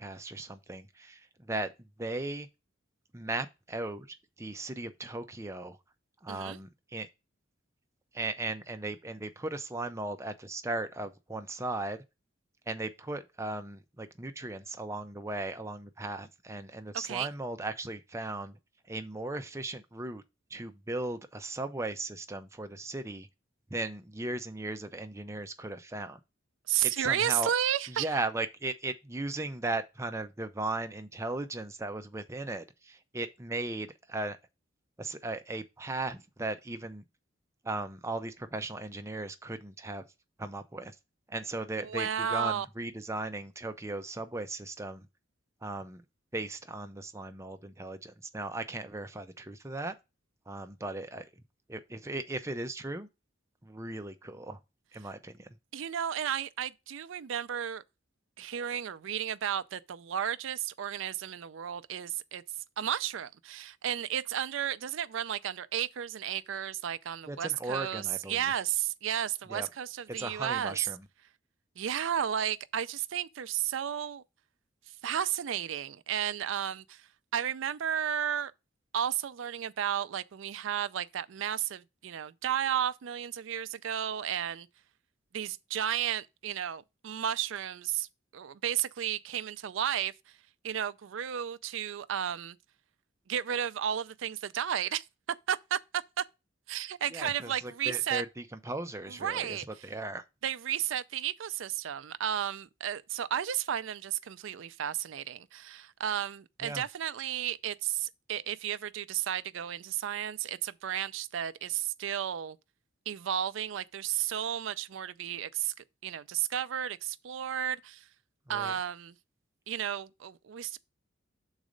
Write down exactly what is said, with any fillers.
Pass or something, that they map out the city of Tokyo, Mm-hmm. um, in, and, and and they and they put a slime mold at the start of one side, and they put um, like nutrients along the way, along the path, and and the Okay. slime mold actually found a more efficient route to build a subway system for the city than years and years of engineers could have found. It somehow, Seriously? yeah, like it, it using that kind of divine intelligence that was within it, it made a, a s- a- a path that even um, all these professional engineers couldn't have come up with. And so they, they've begun Wow. redesigning Tokyo's subway system um, based on the slime mold intelligence. Now, I can't verify the truth of that, um, but it, I, if, if it, if it is true, really cool, in my opinion. You know, and I I do remember hearing or reading about that the largest organism in the world is it's a mushroom. And it's under, doesn't it run like under acres and acres, like on the It's in West Oregon, I Coast? believe. Yes, yes, the West Yep. Coast of the It's a honey U S. mushroom. Yeah, like I just think they're so fascinating. And um I remember also learning about like when we had like that massive, you know, die off millions of years ago and these giant, you know, mushrooms uh, basically came into life, you know, grew to um get rid of all of the things that died and Yeah, kind of because like like they're, reset. they're decomposers, really, is Right. what they are. They reset the ecosystem. Um, uh, so I just find them just completely fascinating. Um, and Yeah. definitely it's i- if you ever do decide to go into science, it's a branch that is still evolving. Like there's so much more to be ex you know, discovered, explored. Right. Um, you know, we st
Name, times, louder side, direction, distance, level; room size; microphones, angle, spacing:
voice 1, 0.0-1.7 2.0-2.5 3.1-4.1 4.4-5.8 6.2-7.1 8.1-12.0 12.7-18.6 18.9-20.2 20.5-23.3 23.7-26.2 26.8-27.5 27.9-34.4 35.0-37.0 37.6-40.0 40.4-41.0 41.3-45.1 45.6-46.0 46.3-49.9 50.5-51.4 51.7-53.1 53.6-54.6 54.9-55.5 67.3-68.5 69.5-69.7 70.2-71.1 97.1-100.2 106.6-106.8 118.5-118.8, right 2 dB, 15° right, 0.5 m, -37 dB
voice 2, 26.7-28.1 41.8-42.7 55.7-57.8 58.4-62.4 62.8-70.8 71.8-74.2 75.0-77.0 77.3-78.5 78.9-84.7 85.3-88.1 88.3-90.1 90.6-92.6 93.3-95.0 95.5-95.8 96.2-96.3 96.7-98.2 99.1-99.6 100.4-112.6 113.1-115.7 116.0-118.0 118.5-119.1 119.7-120.8, right 9 dB, 75° right, 0.4 m, -33 dB
6.3 x 4.1 x 5.0 m
head